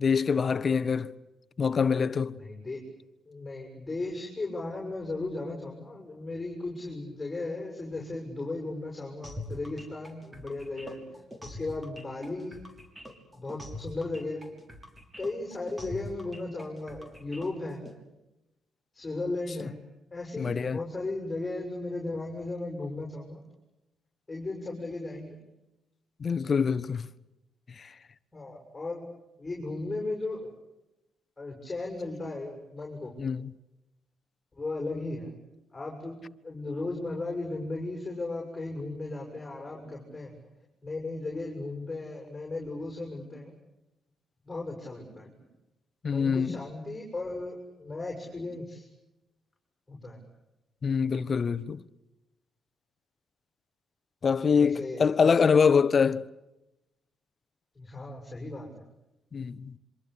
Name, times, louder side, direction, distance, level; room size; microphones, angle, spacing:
voice 1, 0.0-1.1 1.6-2.4 20.4-20.8 26.2-27.1 27.8-27.9 33.2-33.5 46.0-46.6 50.8-51.8 54.2-56.3 59.3-59.7, left 6 dB, 40° left, 1.2 m, -25 dB
voice 2, 2.4-2.8 3.3-12.6 13.3-14.5 15.2-17.9 18.9-19.8 20.1-23.4 24.3-25.4 28.3-29.0 29.4-30.5 31.4-33.1 34.6-35.3 35.7-40.4 40.8-43.5 44.5-45.3 46.1-48.9 49.9-50.2 54.6-55.6 57.8-58.7, left 2 dB, 20° left, 7.8 m, -36 dB
sound 1, 9.2-17.9, left 1 dB, 15° right, 6.4 m, -43 dB
26.5 x 25.0 x 8.7 m
cardioid pair, 90°, 0 cm